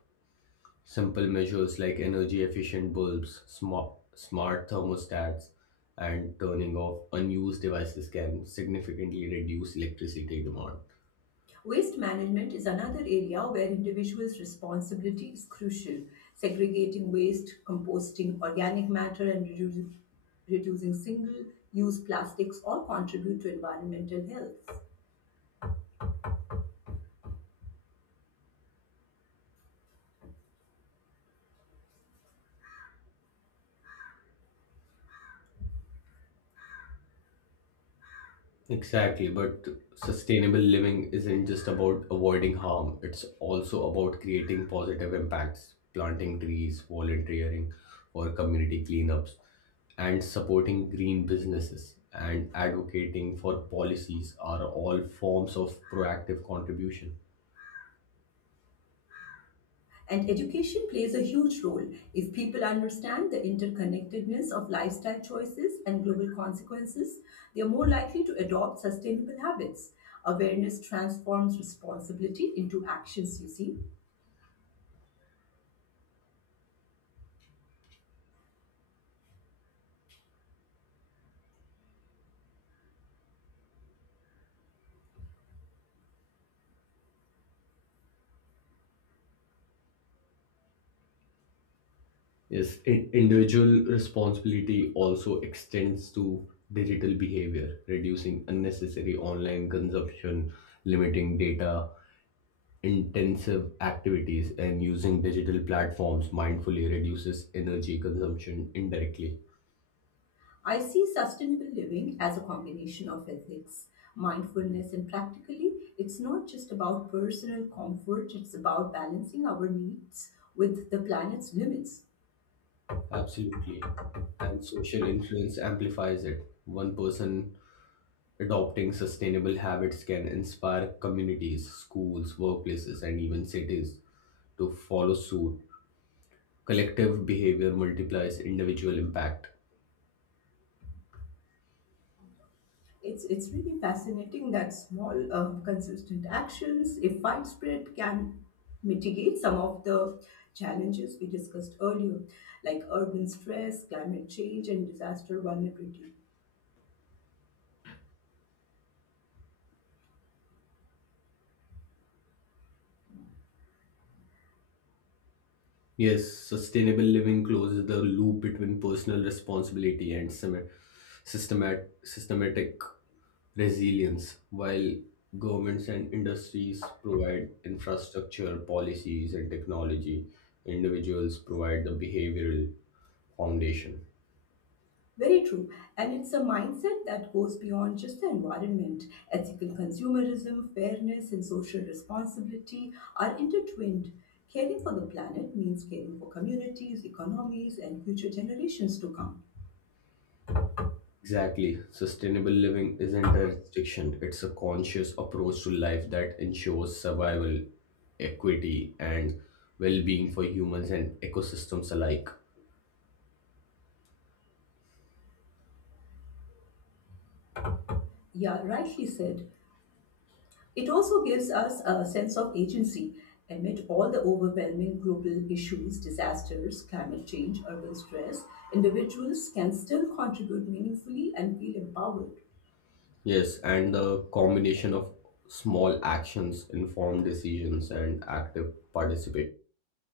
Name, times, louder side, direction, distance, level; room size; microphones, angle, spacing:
voice 1, 0.9-3.9 4.2-5.4 6.0-10.7 32.6-32.9 33.8-34.1 35.1-35.4 36.6-36.9 38.0-38.3 38.7-49.2 50.0-57.1 57.6-57.9 59.1-59.4 92.5-96.4 96.7-102.0 102.8-109.3 123.1-123.8 124.4-126.4 126.7-127.5 128.4-133.9 134.6-135.5 136.7-139.3 157.8-158.0 166.0-172.9 173.6-175.0 175.3-180.2 180.7-182.7 183.4-184.0 201.2-207.6 208.2-209.3 209.8-212.2 233.2-235.1 235.5-239.4, left 6 dB, 85° left, 1.3 m, -30 dB
voice 2, 11.5-20.0 20.5-24.5 25.6-25.7 26.0-26.6 26.9-27.0 27.2-27.3 40.0-40.1 59.9-69.7 70.0-73.8 110.6-113.6 114.0-120.3 120.5-122.0 122.9-123.2 123.5-124.5 125.0-125.1 143.0-148.4 148.8-156.1 163.1-163.3 176.8-177.2 185.2-194.1 194.5-199.4 200.5-200.9 203.2-203.3 217.5-218.0 218.3-219.5 220.8-232.3, left 8 dB, 60° left, 1.5 m, -31 dB
3.5 x 2.4 x 2.9 m
omnidirectional pair, 2.1 m